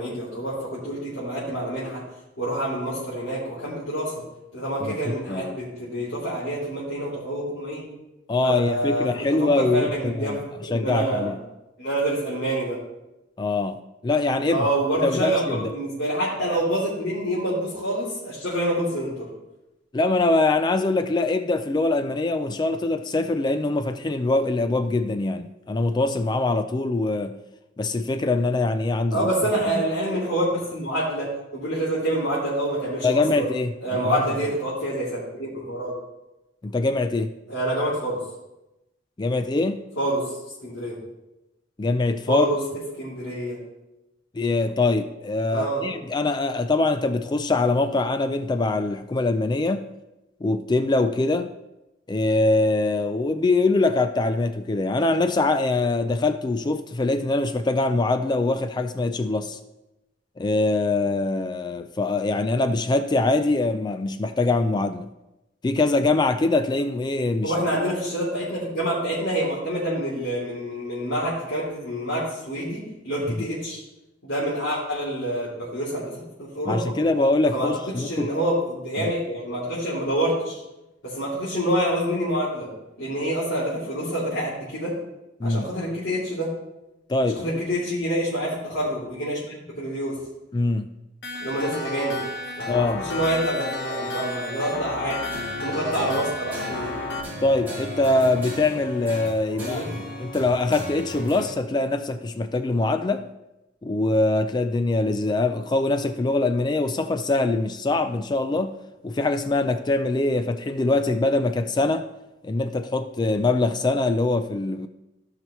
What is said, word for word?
يجي يخطبها، فكنت قلت طب ما اقدم على منحه واروح اعمل ماستر هناك واكمل دراسه. ده طبعا كده كان الامتحانات بت- بيتوافق عليها طول ما انت هنا وتفوق ومعين. اه هي فكرة حلوة فبفكر فعلا ويمكن قدام ان اشجعك عليها. انا ان انا ادرس الماني ده. اه لا يعني ابدا، اه ما وبرضه تقولكش شغف برضه ابدا. بالنسبه لي، حتى لو باظت مني يوم ما تبوظ خالص اشتغل هنا كول سنتر. لا ما انا يعني عايز اقول لك، لا ابدا في اللغه الالمانيه وان شاء الله تقدر تسافر، لان هم فاتحين البواب الابواب جدا يعني. انا متواصل معاهم على طول و... بس الفكره ان انا يعني ايه عندي اه بس ظروف. انا الان من حوار بس المعادله، بيقول لك لازم تعمل معادله الاول ما انت تعملش جامعه ماستر. ايه؟ آه، جامعه المعادله ايه؟ دي تقعد فيها زي سنتين بالمرات. انت جامعه ايه؟ انا جامعه فاروس. جامعه ايه؟ فاروس في اسكندريه. جامعه فار. فاروس في اسكندريه. إيه طيب آه اه إيه انا آه، طبعا انت بتخش على موقع انا بنت تبع الحكومه الالمانيه وبتملى وكده. آه وبيقولوا لك على التعليمات وكده يعني. انا عن نفسي ع- آه، دخلت وشفت، فلقيت ان انا مش محتاج اعمل معادله، واخد حاجه اسمها اتش بلس. ف يعني انا بشهادتي عادي، آه، ما- مش محتاج اعمل معادله. في كذا جامعه كده تلاقيهم ايه هو مش. احنا عندنا في الشهاده بتاعتنا في الجامعه بتاعتنا هي معتمده من ال... من من معهد كانت من المعهد السويدي اللي هو الكي تي اتش. ده من اعلى البكالوريوس هندسه في عشان اوروبا. كده بقول لك فما خش اعتقدش ان ممكن. هو يعني يعني ما اعتقدش، انا ما دورتش، بس ما اعتقدش ان هو هيعوز مني معادله، لان هي اصلا هتاخد فلوسها ودافع قد كده عشان مم. خاطر الكي تي اتش ده. عشان خاطر طيب. الكي تي اتش يجي يناقش معايا في التخرج ويجي يناقش معايا في البكالوريوس امم. اللي هم الناس الاجانب. فما اه اعتقدش ان هو هيطلع ان انا اطلع عادي ممكن اطلع على ماستر على طيب انت بتعمل آه، يبقى طول. انت لو اخدت اتش بلس هتلاقي نفسك مش محتاج لمعادله، وهتلاقي الدنيا لذيذه. قوي نفسك في اللغه الالمانيه، والسفر سهل مش صعب ان شاء الله. وفي حاجه اسمها انك تعمل ايه، فاتحين دلوقتي بدل ما كانت سنه، ان انت تحط مبلغ سنه اللي هو في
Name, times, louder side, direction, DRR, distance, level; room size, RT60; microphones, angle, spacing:
voice 1, 0.0-2.0 2.4-4.2 4.5-7.9 8.4-10.4 10.7-11.3 11.8-12.8 14.5-19.3 29.1-33.5 33.8-35.9 37.5-38.2 40.0-41.0 42.3-42.6 43.0-43.6 45.5-45.9 67.4-73.8 74.2-76.9 77.5-80.6 81.0-82.7 83.0-85.0 85.4-86.5 87.3-90.2 91.4-92.2 92.6-95.2 95.6-96.9 99.5-99.8, right 1 dB, 80° left, -9 dB, 3.0 m, -27 dB
voice 2, 4.8-5.6 8.3-11.4 13.4-14.7 15.0-15.7 19.9-27.4 27.8-29.3 29.7-29.8 33.0-33.7 34.1-34.2 36.6-37.3 39.2-39.8 41.8-42.5 44.3-49.9 50.4-51.5 52.1-59.6 60.4-65.1 65.6-67.5 76.7-78.3 79.0-79.1 85.4-85.7 87.1-87.6 90.5-90.9 92.7-93.1 97.4-103.2 103.8-108.8 109.0-112.1 112.4-114.9, left 2 dB, 25° left, 9 dB, 0.3 m, -23 dB
sound 1, 91.2-97.2, left 2 dB, 60° left, 1.2 m, -32 dB
sound 2, 95.3-101.5, equal, 10° right, 3.0 m, -36 dB
15.0 x 5.8 x 3.1 m, 0.95 s
head